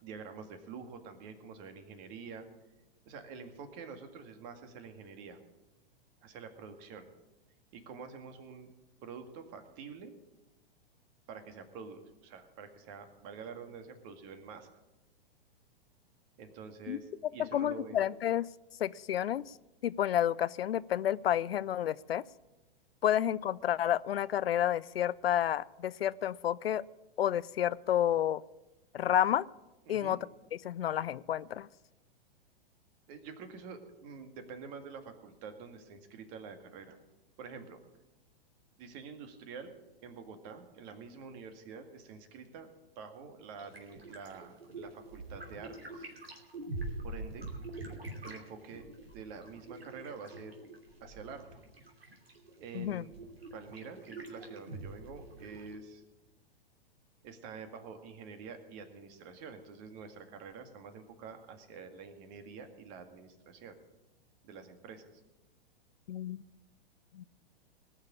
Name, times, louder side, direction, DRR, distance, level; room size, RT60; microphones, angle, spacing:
voice 1, 0.0-2.5 3.1-5.4 6.2-7.1 7.7-8.7 9.0-10.1 11.3-14.7 16.4-18.0 29.9-30.2 33.1-37.0 37.4-37.8 38.8-39.7 40.0-42.7 43.0-46.1 47.0-47.5 48.2-48.9 49.1-50.6 51.0-51.6 52.6-53.1 53.5-56.0 57.2-63.8 64.4-65.1, right 5 dB, 45° right, 7 dB, 2.0 m, -47 dB
voice 2, 17.5-18.5 18.8-19.4 19.8-22.2 23.0-26.8 27.2-28.4 28.9-29.5 29.9-30.2 30.6-31.7 52.7-53.0 66.1-66.4 67.1-67.2, left 11 dB, 80° left, 20 dB, 0.5 m, -30 dB
sound 1, 43.6-55.8, right 2 dB, 90° right, 3.0 m, -45 dB
19.0 x 6.5 x 8.4 m, 1.0 s
hypercardioid pair, 110°, 30 cm